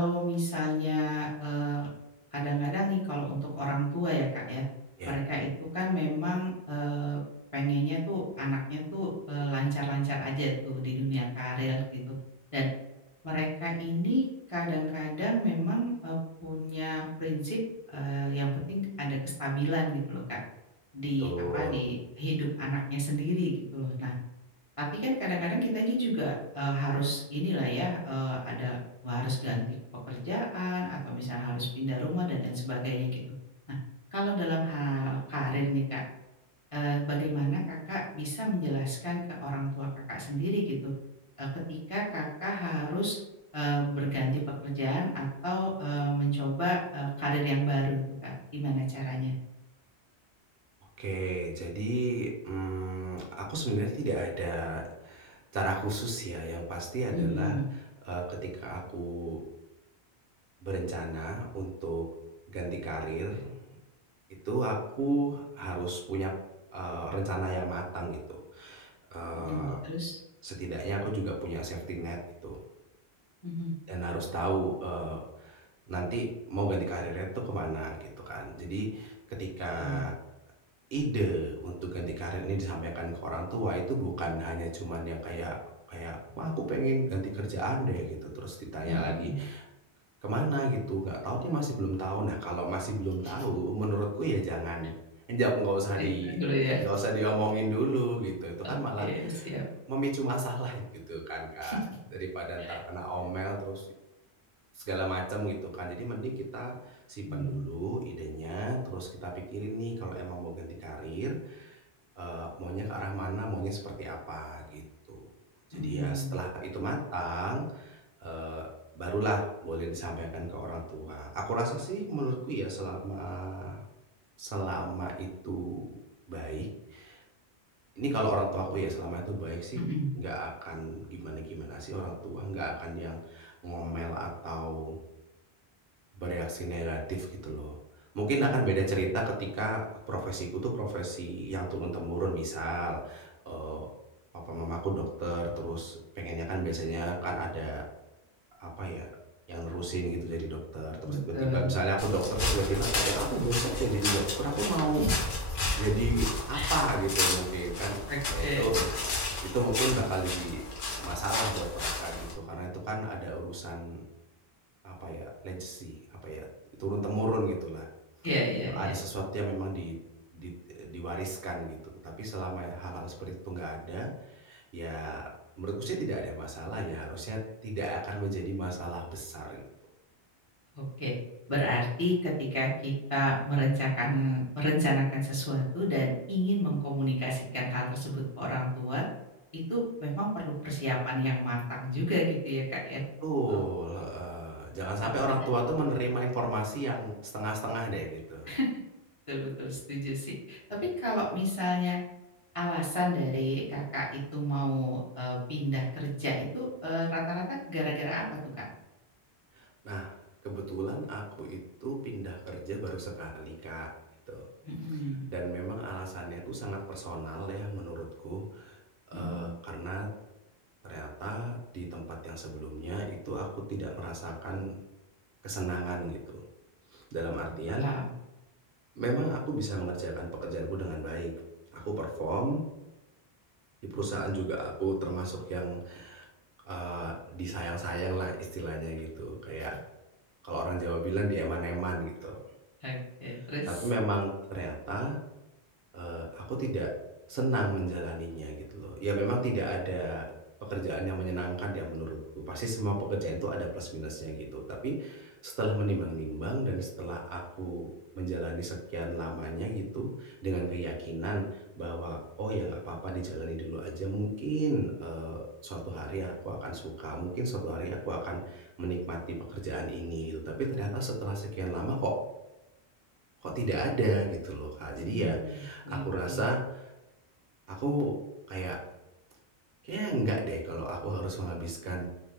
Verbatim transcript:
Kalau misalnya, eee, kadang-kadang nih kalau untuk orang tua ya, Kak, ya, Ya, mereka itu kan memang, eee, pengennya tuh anaknya tuh, eee, lancar-lancar aja tuh di dunia karir gitu. Dan mereka ini kadang-kadang memang, eee, punya prinsip, eee, yang penting ada kestabilan gitu loh, Kak, di apa, betul. di hidup anaknya sendiri gitu loh. Nah, tapi kan kadang-kadang kita ini juga, eee, harus inilah ya, eee, ada harus ganti pekerjaan atau misalnya harus pindah rumah dan lain sebagainya gitu. Nah, kalau dalam hal karir nih, Kak, eee, bagaimana Kakak bisa menjelaskan ke orang tua Kakak sendiri gitu, eee, ketika Kakak harus, eee, berganti pekerjaan atau, eee, mencoba, eee, karir yang baru tuh, Kak, gimana caranya? Oke, jadi, mmm, aku sebenarnya tidak ada cara khusus ya, yang pasti adalah, Mhm, eee, ketika aku berencana untuk ganti karir, itu aku harus punya, eee, rencana yang matang gitu. Eee, mhm, terus? Setidaknya aku juga punya safety net gitu, Mhm, dan harus tahu, eee, nanti mau ganti karirnya tuh kemana gitu kan. Jadi ketika betul. ide untuk ganti karir ini disampaikan ke orang tua itu bukan hanya cuman yang kayak kayak, "Wah, aku pengen ganti kerjaan deh," gitu, terus ditanya lagi, Mhm, "Kemana?" gitu, "Nggak tahu nih, masih belum tahu." Nah, kalau masih belum tahu, menurutku ya jangan jawab, nggak usah cerita di dulu ya? nggak usah diomongin dulu gitu, itu kan malah Oke, siap. memicu masalah gitu kan, Kak, daripada entar kena omel terus segala macam gitu kan. Jadi mending kita simpen Mhm, dulu idenya, terus kita pikirin nih kalau emang mau ganti karir, Eee, maunya ke arah mana, maunya seperti apa, gitu. Jadi ya mhm, setelah itu matang, eee, barulah boleh disampaikan ke orang tua. Aku rasa sih menurutku ya selama selama itu baik, ini kalau orang tuaku ya, selama itu baik sih mhm, nggak akan gimana-gimana sih orang tua, nggak akan yang ngomel atau bereaksi negatif gitu loh. Mungkin akan beda cerita ketika profesiku tuh profesi yang turun-temurun, misal, eee, papa mamaku dokter, terus pengennya kan biasanya kan ada, apa ya, yang nerusin gitu jadi dokter, terus tiba-tiba betul. misalnya aku dokter, terus tiba-tiba, "Eh, aku besok jadi dokter, aku mau jadi apa," gitu mungkin kan. Nah itu Oke, itu mungkin bakal jadi masalah buat mereka gitu, karena itu kan ada urusan apa ya, legacy, apa ya, turun-temurun gitulah. iya iya iya, Ada sesuatu yang memang di di diwariskan gitu. Tapi selama hal-hal seperti itu nggak ada, ya menurutku sih tidak ada masalah ya, harusnya tidak akan menjadi masalah besar gitu. oke. Berarti ketika kita merencanakan merencanakan sesuatu dan ingin mengkomunikasikan hal tersebut ke orang tua, itu memang perlu persiapan yang matang juga gitu ya, Kak, ya? Oh, Betul, heeh. Jangan sampai orang iya, tua tuh menerima informasi yang setengah-setengah deh gitu. betul betul, setuju sih. Tapi kalau misalnya alasan dari Kakak itu mau, eee, pindah kerja itu, eee, rata-rata gara-gara apa tuh, Kak? Nah, kebetulan aku itu pindah kerja baru sekali, Kak, gitu. Mhm, Dan memang alasannya itu sangat personal ya menurutku, eee, mhm, karena ternyata di tempat yang sebelumnya itu aku tidak merasakan kesenangan gitu. Dalam artian, paham. memang aku bisa mengerjakan pekerjaanku dengan baik. Aku perform, di perusahaan juga aku termasuk yang, eee, disayang-sayang lah istilahnya gitu. Kayak kalau orang Jawa bilang dieman-eman gitu. Oke, Tapi terus? memang ternyata, eee, aku tidak senang menjalaninya gitu loh. Ya memang tidak ada pekerjaan yang menyenangkan ya menurutku. Pasti semua pekerjaan itu ada plus minusnya gitu. Tapi setelah menimbang-nimbang dan setelah aku menjalani sekian lamanya gitu, dengan keyakinan bahwa, "Oh ya nggak apa-apa dijalani dulu aja, mungkin, eee, suatu hari aku akan suka, mungkin suatu hari aku akan menikmati pekerjaan ini," gitu. Tapi ternyata setelah sekian lama kok Kok tidak ada gitu loh, Kak. Jadi ya Mmm, aku oke. rasa aku kayak, kayaknya enggak deh kalau aku harus menghabiskan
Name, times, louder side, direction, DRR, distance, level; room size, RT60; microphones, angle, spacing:
voice 1, 0.0-1.9 2.3-4.6 5.0-5.5 5.7-7.2 7.5-12.1 12.5-12.7 13.2-17.6 17.9-20.4 20.9-24.1 24.8-28.8 29.0-29.6 30.1-33.2 33.7-33.8 34.1-36.0 36.7-40.9 41.4-41.6 41.9-43.2 43.5-49.3 57.1-57.7 69.4-70.2 73.4-73.7 79.8-80.0 88.8-89.4 93.2-93.3 96.0-96.8 98.6-99.7 101.6-101.8 102.6-102.8 107.2-107.6 115.7-116.3 129.7-130.1 138.4-138.5 151.0-151.7 154.9-155.1 156.5-156.8 158.1-158.7 168.2-168.9 180.7-181.1 181.5-189.0 189.5-193.0 193.5-193.6 195.0-195.1 198.4-198.7 199.3-202.0 202.5-208.2 208.6-208.7 214.6-215.3 219.1-219.5 227.4-228.1 242.8-243.8 275.1-276.5, equal, 35° left, -6 dB, 0.7 m, -31 dB
voice 2, 21.2-21.8 51.0-57.6 58.0-59.4 60.6-62.0 62.5-63.6 64.4-66.3 66.7-68.2 68.5-69.8 70.4-72.6 73.9-80.1 80.9-85.5 85.9-89.6 90.2-94.9 95.3-96.4 96.8-99.5 99.9-101.8 102.2-103.9 104.7-111.8 112.2-114.8 115.1-115.3 115.7-118.7 119.0-123.8 124.4-125.8 126.3-127.2 128.0-129.8 130.2-135.0 136.1-137.8 138.1-143.9 144.5-147.8 148.6-149.1 149.5-155.0 155.7-158.0 158.3-158.7 159.4-160.6 161.0-164.0 164.8-166.0 166.2-166.4 166.8-167.9 168.8-169.9 170.3-171.8 172.0-175.3 175.6-179.6 193.2-198.5 209.5-210.2 210.4-213.9 214.3-214.5 215.3-218.8 219.1-220.1 220.8-224.7 225.4-226.4 226.9-227.9 229.0-231.3 231.7-232.6 233.9-236.3 236.6-239.7 240.4-242.4 243.7-245.2 245.9-246.9 247.3-250.2 250.6-252.2 252.5-257.9 258.1-269.2 269.5-272.1 273.4-276.9 277.7-278.1 278.5-278.8 279.8-282.1, right 2 dB, 65° right, 0 dB, 0.8 m, -33 dB
sound 1, 152.0-162.3, left 2 dB, 75° left, 0.9 m, -32 dB
2.4 x 2.0 x 3.2 m, 0.96 s
omnidirectional pair, 1.1 m